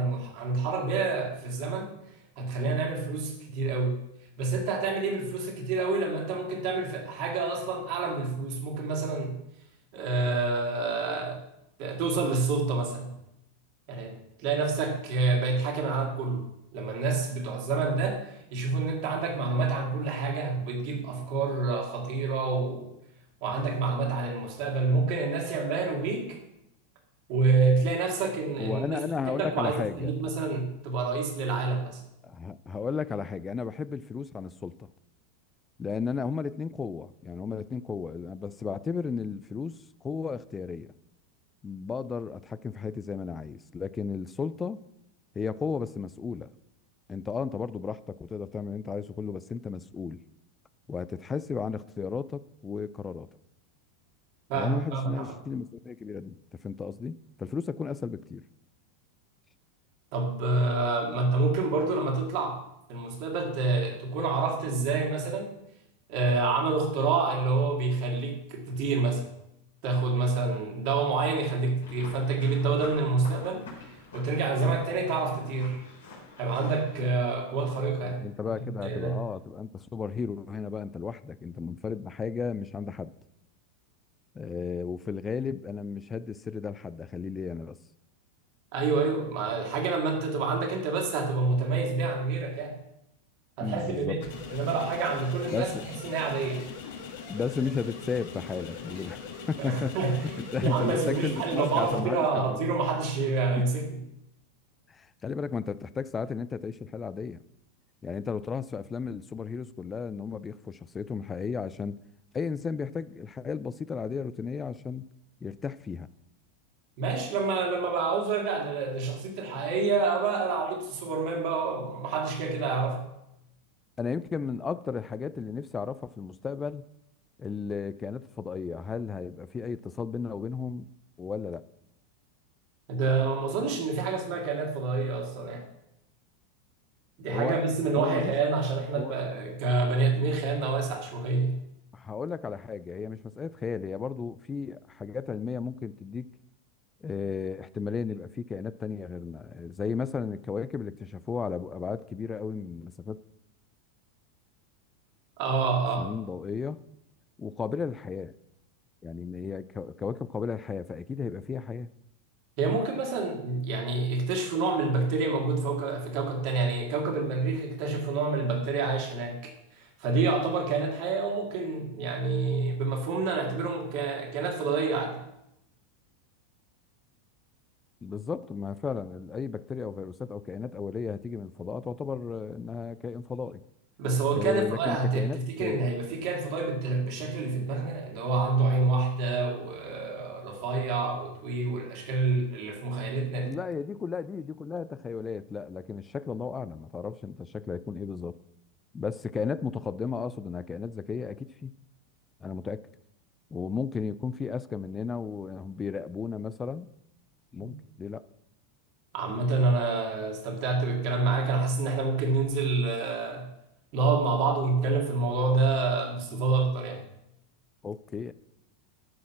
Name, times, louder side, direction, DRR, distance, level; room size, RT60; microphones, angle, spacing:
voice 1, 0.0-1.9 2.4-4.0 4.4-9.4 9.9-11.4 11.8-13.1 13.9-16.5 16.7-18.2 18.5-22.9 23.4-26.4 27.3-32.0 54.5-55.3 60.1-62.6 62.9-65.5 66.1-69.2 69.8-73.9 74.1-75.8 76.4-78.2 78.6-79.2 88.7-92.8 93.6-95.7 96.0-96.6 99.6-104.0 117.0-123.0 132.9-135.6 137.2-141.6 155.4-156.1 162.6-175.2 184.0-193.6 207.6-207.7 209.1-213.5 213.9-217.0, right 4 dB, 55° right, 2 dB, 2.3 m, -28 dB
voice 2, 28.6-30.1 32.2-34.9 35.8-39.8 40.0-40.9 41.6-44.8 45.4-46.5 47.1-50.2 50.9-53.3 54.5-58.4 78.0-83.1 84.3-87.8 93.6-94.2 95.5-95.8 97.3-102.6 103.6-103.7 104.9-107.4 108.0-112.0 112.3-115.1 115.4-116.1 124.0-126.9 127.4-130.9 131.2-131.7 137.3-137.6 137.9-138.3 138.9-139.1 141.9-146.3 147.0-153.2 156.0-156.8 157.4-158.3 159.0-161.9 178.0-183.6 184.3-185.8 193.4-198.4 198.9-201.8 202.4-202.8 203.5-206.9 207.5-208.3 217.8-218.3, left 5 dB, 20° left, 16 dB, 0.4 m, -34 dB
sound 1, 71.8-77.1, left 3 dB, 90° left, 3.8 m, -47 dB
sound 2, 94.2-102.0, left 6 dB, 70° left, 1.8 m, -41 dB
12.0 x 4.2 x 5.8 m, 0.82 s
hypercardioid pair, 110°, 0 cm